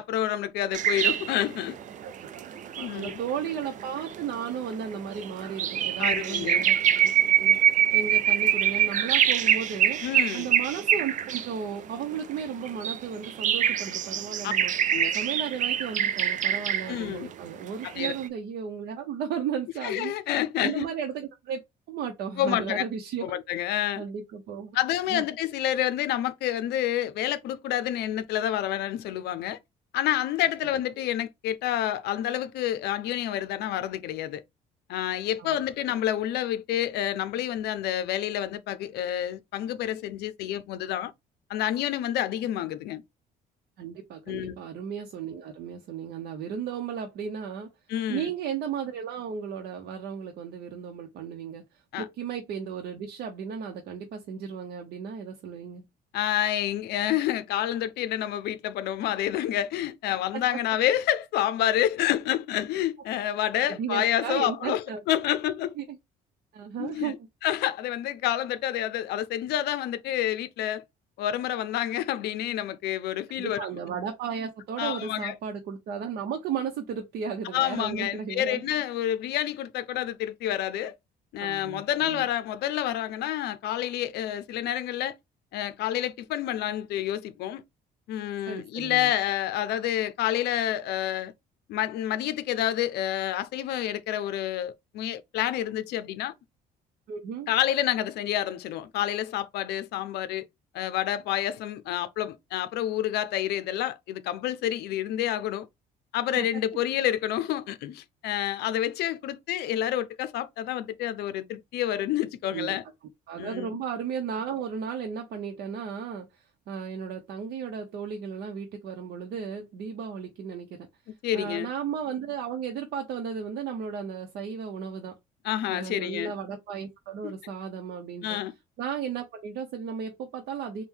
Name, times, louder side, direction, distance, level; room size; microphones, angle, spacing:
voice 1, 0.0-1.8 2.8-3.2 6.0-6.7 10.0-10.5 14.4-14.5 14.9-15.2 16.9-17.3 17.8-18.1 19.8-20.9 22.4-22.8 23.2-24.0 24.7-29.6 29.9-34.4 34.9-41.1 41.5-43.0 44.3-44.5 47.9-48.3 51.9-52.0 56.1-65.8 66.8-67.2 67.4-70.8 71.2-73.7 74.8-75.3 77.5-80.9 81.3-85.1 85.5-87.6 88.1-91.3 91.7-96.3 97.5-100.4 100.7-105.7 106.1-112.8 113.4-113.7 121.2-121.7 125.4-126.3 127.2-127.3 128.2-128.5, left 12 dB, 75° left, 0.5 m, -28 dB
sound 1, 0.7-11.5 12.1-17.0 17.8-18.3, right 10 dB, 50° right, 0.4 m, -25 dB
voice 2, 2.5-7.1 7.4-7.6 7.9-10.0 10.3-14.7 15.1-20.1 20.6-21.6 21.9-23.3 24.0-24.8 25.1-25.2 35.4-35.6 43.8-47.7 48.1-51.6 52.0-55.9 60.3-60.4 63.7-65.0 65.8-65.9 66.5-67.2 73.4-78.6 81.4-82.2 88.5-89.1 97.1-97.5 106.3-106.5 112.5-112.8 113.3-116.3 116.7-120.9 121.3-125.2 125.7-128.4 128.8-130.8, right 7 dB, 75° right, 0.8 m, -34 dB
3.6 x 2.2 x 4.4 m
cardioid pair, 110°, 17 cm